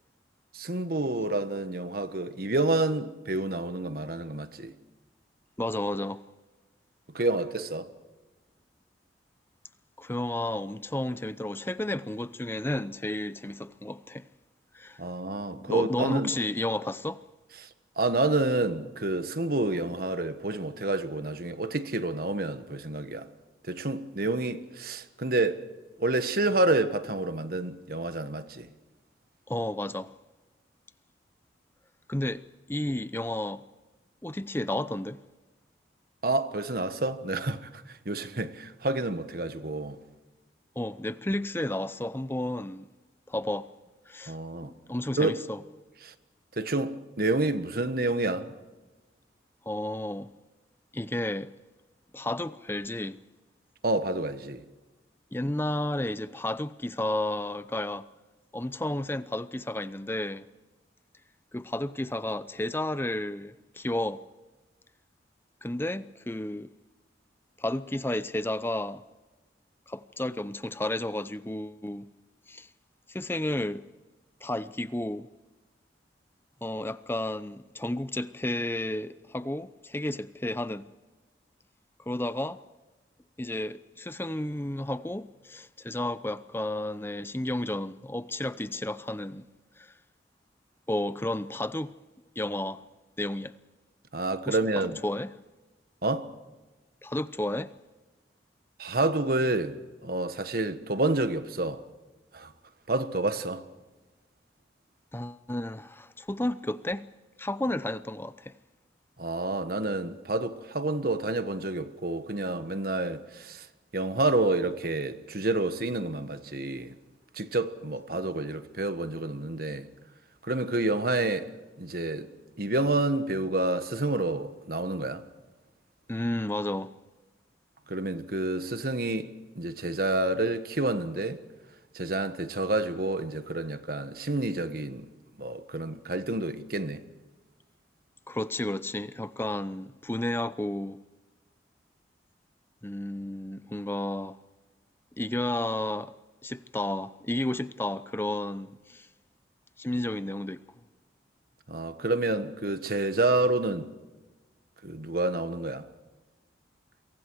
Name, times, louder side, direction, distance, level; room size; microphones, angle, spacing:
voice 1, 0.5-4.7 7.1-7.9 15.0-16.3 17.6-17.7 18.0-23.3 23.6-25.6 26.0-28.7 36.2-40.0 44.3-44.7 45.2-45.4 46.0-46.1 46.6-48.5 53.8-54.6 94.1-95.0 96.0-96.3 98.8-101.8 102.3-102.5 102.9-103.6 109.2-113.7 113.9-117.0 117.3-119.9 120.4-122.3 122.6-125.3 127.9-131.4 131.9-135.1 135.4-137.0 151.7-153.9 154.8-155.9, right 2 dB, 55° right, 1.4 m, -29 dB
voice 2, 5.6-6.2 10.0-14.3 14.7-15.0 15.6-17.2 29.5-30.1 32.1-33.6 34.2-35.2 40.8-42.9 43.3-43.7 44.1-44.3 44.6-45.6 49.7-50.3 50.9-51.5 52.1-53.2 55.3-58.1 58.5-60.5 61.5-64.2 65.6-66.7 67.6-69.0 69.9-72.1 72.5-72.7 73.1-73.8 74.4-75.3 76.6-80.9 82.1-82.6 83.4-89.4 89.8-89.9 90.9-91.9 92.4-92.8 93.2-93.6 94.5-95.3 97.0-97.7 105.1-107.1 107.4-108.5 126.1-126.9 138.3-141.0 142.8-144.4 145.2-146.1 146.4-149.1 149.8-150.6, left 1 dB, 15° left, 0.6 m, -32 dB
28.0 x 24.0 x 4.8 m
head